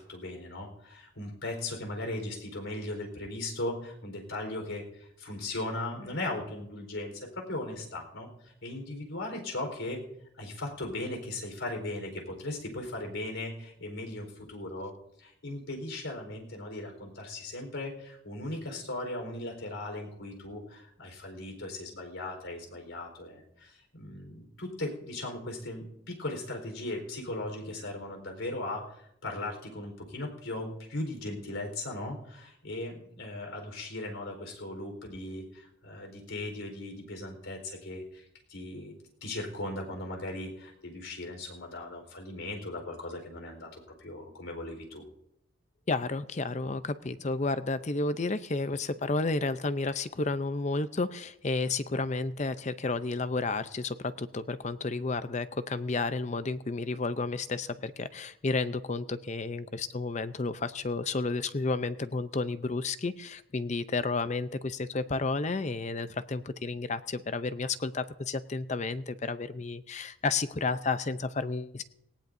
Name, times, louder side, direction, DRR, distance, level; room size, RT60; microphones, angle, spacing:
voice 1, 0.0-10.0 10.3-14.9 15.2-38.2 38.5-38.9 39.2-45.0, left 2 dB, 80° left, 3 dB, 4.2 m, -38 dB
voice 2, 45.9-71.8, left 3 dB, 35° left, 13 dB, 0.5 m, -31 dB
18.5 x 18.0 x 2.6 m, 0.77 s
head